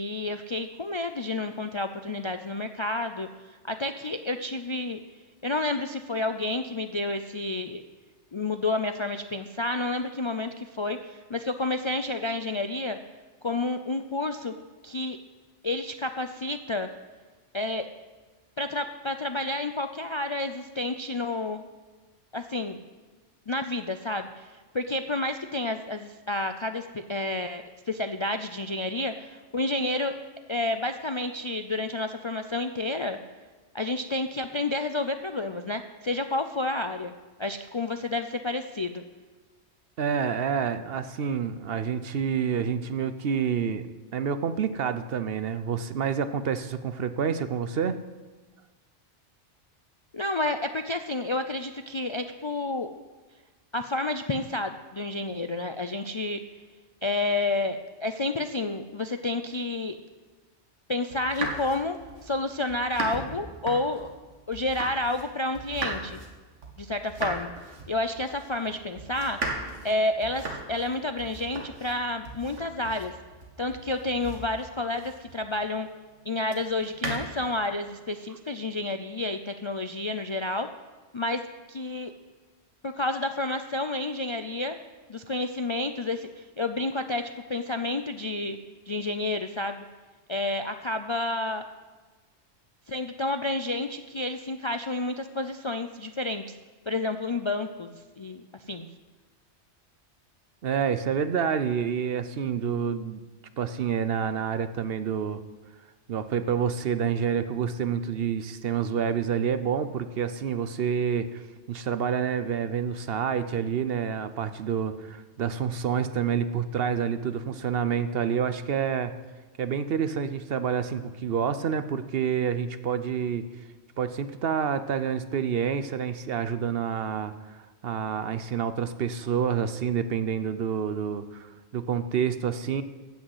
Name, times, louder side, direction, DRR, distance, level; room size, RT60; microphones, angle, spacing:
voice 1, 0.0-5.0 5.4-7.8 8.3-13.0 13.4-14.5 14.8-15.2 15.6-16.9 17.5-17.9 18.6-21.7 22.3-22.8 23.5-30.1 30.5-33.2 33.7-37.1 37.4-39.0 50.1-52.9 53.7-56.4 57.0-60.0 60.9-64.1 64.5-66.2 66.8-67.5 67.9-69.4 69.8-73.1 73.6-75.9 76.3-80.7 81.1-81.4 81.7-82.1 82.8-84.8 85.1-88.6 88.9-89.8 90.3-91.6 92.9-96.4 96.9-98.9, left 2 dB, 45° left, 7 dB, 0.4 m, -30 dB
voice 2, 40.0-43.8 44.1-48.0 100.6-103.2 103.6-105.4 106.1-119.1 119.6-123.5 124.0-132.8, right 7 dB, 60° right, 12 dB, 0.8 m, -28 dB
sound 1, 61.1-65.3 65.5-75.5 76.5-77.6, right 2 dB, 90° right, 2.0 m, -37 dB
15.0 x 6.4 x 7.9 m, 1.3 s
omnidirectional pair, 1.2 m